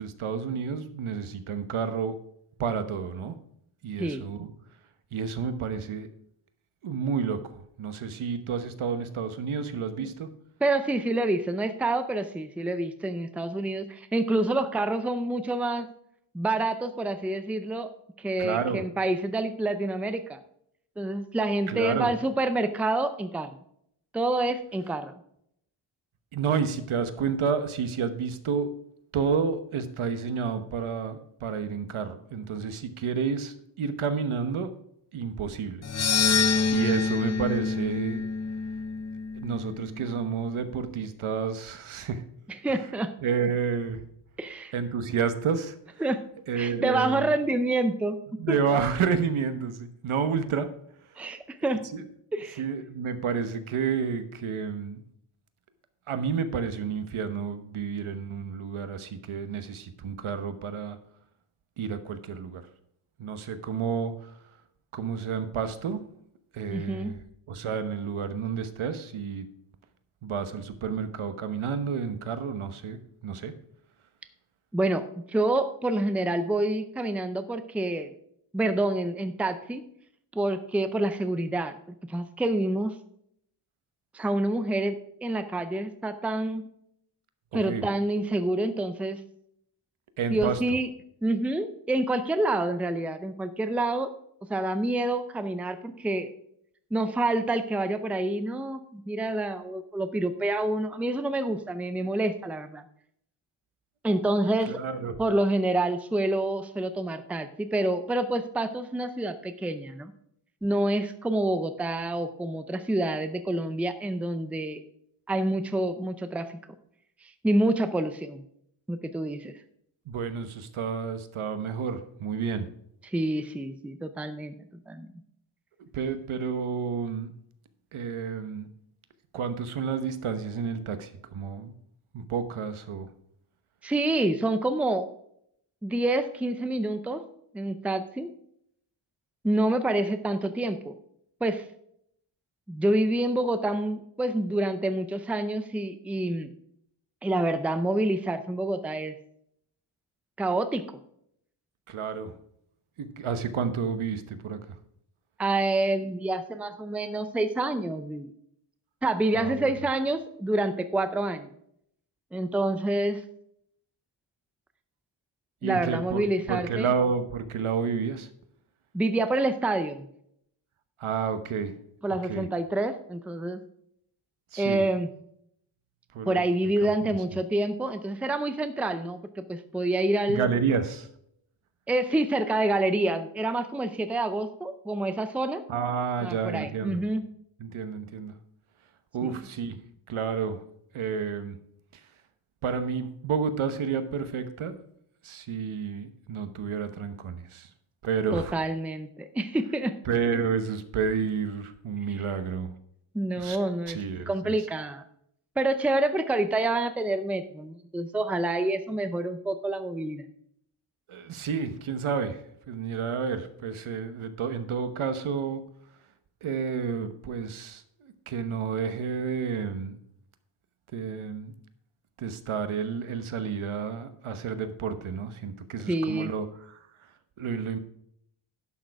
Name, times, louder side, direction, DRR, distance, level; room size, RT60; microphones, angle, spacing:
voice 1, 0.0-2.1 2.6-3.3 3.8-4.5 5.1-6.1 6.8-7.4 7.8-10.3 18.4-18.8 21.7-22.1 26.3-28.7 29.1-34.7 35.1-35.8 36.7-38.2 39.3-42.2 43.2-44.0 44.7-45.7 46.5-47.3 48.4-50.7 51.9-52.0 52.6-55.0 56.1-61.0 61.8-62.6 63.2-64.3 64.9-66.0 66.5-67.2 67.5-69.5 70.2-73.5 87.5-87.9 90.2-90.6 104.7-105.1 120.1-122.7 125.9-127.3 127.9-128.7 129.3-131.7 132.1-133.1 151.9-152.3 153.0-154.6 159.3-159.7 165.6-168.3 171.0-171.7 172.3-172.5 174.5-174.8 176.1-176.4 176.8-177.2 180.3-181.1 185.7-187.0 187.6-188.3 189.1-189.8 190.1-190.6 190.9-191.6 192.6-194.7 195.2-197.7 198.0-198.5 200.1-202.7 203.4-203.6 203.9-204.5 211.1-212.4 212.7-215.6 216.4-217.8 218.3-220.0 220.9-221.5 222.2-226.8 227.4-227.8, right 6 dB, 75° right, 11 dB, 1.1 m, -30 dB
voice 2, 10.6-15.9 16.3-17.9 18.2-20.4 21.0-23.5 24.1-25.1 42.6-43.1 44.4-44.7 46.0-46.2 46.5-48.2 48.5-48.6 51.2-51.8 52.3-52.6 66.7-67.1 74.7-78.1 78.5-79.8 80.3-81.8 82.1-82.9 84.1-86.6 87.5-89.2 90.3-90.9 91.2-94.1 94.5-96.3 96.9-102.8 104.0-104.7 105.2-110.1 110.6-114.8 115.3-116.5 117.4-118.4 118.9-119.5 123.1-124.5 124.9-125.1 133.8-135.1 135.8-137.2 137.5-138.3 139.4-141.0 141.4-141.6 142.7-146.5 147.2-149.1 150.4-150.8 155.4-158.3 159.0-161.5 162.3-163.2 165.6-166.9 168.9-170.1 172.0-173.6 174.6-175.1 176.3-180.5 181.9-185.6 186.2-187.2 189.2-189.3 198.3-199.9 203.1-204.0 204.3-205.0 205.6-210.3 225.9-226.3, right 2 dB, 5° right, 10 dB, 0.5 m, -27 dB
sound 1, 35.8-40.2, left 5 dB, 30° left, 0.6 m, -27 dB
11.5 x 6.4 x 4.7 m, 0.71 s
wide cardioid pair, 170°, 49 cm